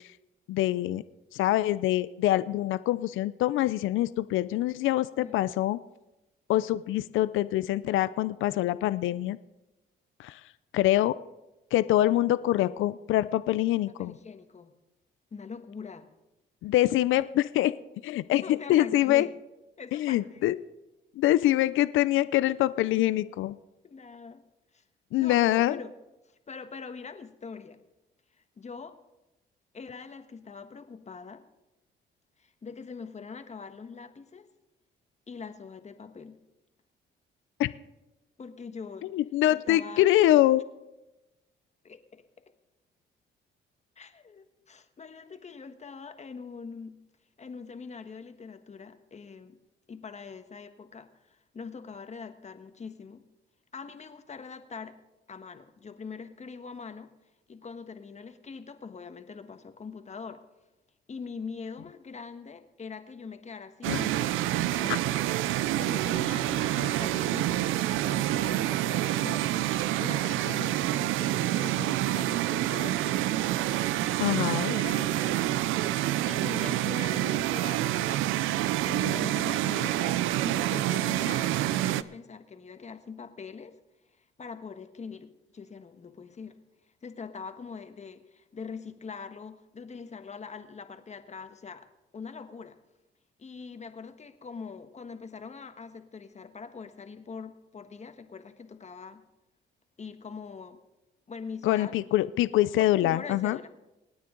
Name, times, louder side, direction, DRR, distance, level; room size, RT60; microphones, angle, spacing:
voice 1, 0.5-1.0 1.3-5.8 6.5-9.4 10.2-10.4 10.7-11.2 11.7-14.1 16.6-17.7 18.0-19.3 19.9-20.6 21.2-23.6 25.1-25.8 37.6-37.7 39.1-40.6 63.9-64.0 74.2-74.8 101.6-103.6, left 14 dB, 85° left, 16 dB, 0.5 m, -25 dB
voice 2, 13.9-14.7 15.3-16.1 18.4-19.4 19.8-20.5 23.8-24.4 24.7-24.8 25.2-25.9 26.5-27.8 28.6-29.0 29.7-31.4 32.4-34.5 35.3-36.4 38.4-39.2 39.5-40.1 41.8-42.2 44.0-47.0 47.4-49.6 49.9-53.3 53.7-55.0 55.3-57.1 57.5-60.4 61.1-69.5 70.0-73.4 74.3-75.6 76.3-78.2 78.9-83.8 84.2-86.6 87.0-92.8 93.4-99.2 100.0-100.8 101.3-102.0 102.8-103.7, left 5 dB, 35° left, 8 dB, 1.4 m, -43 dB
sound 1, 63.8-82.0, right 14 dB, 90° right, 0.5 m, -27 dB
26.0 x 9.5 x 3.9 m, 0.99 s
cardioid pair, 90°, 20 cm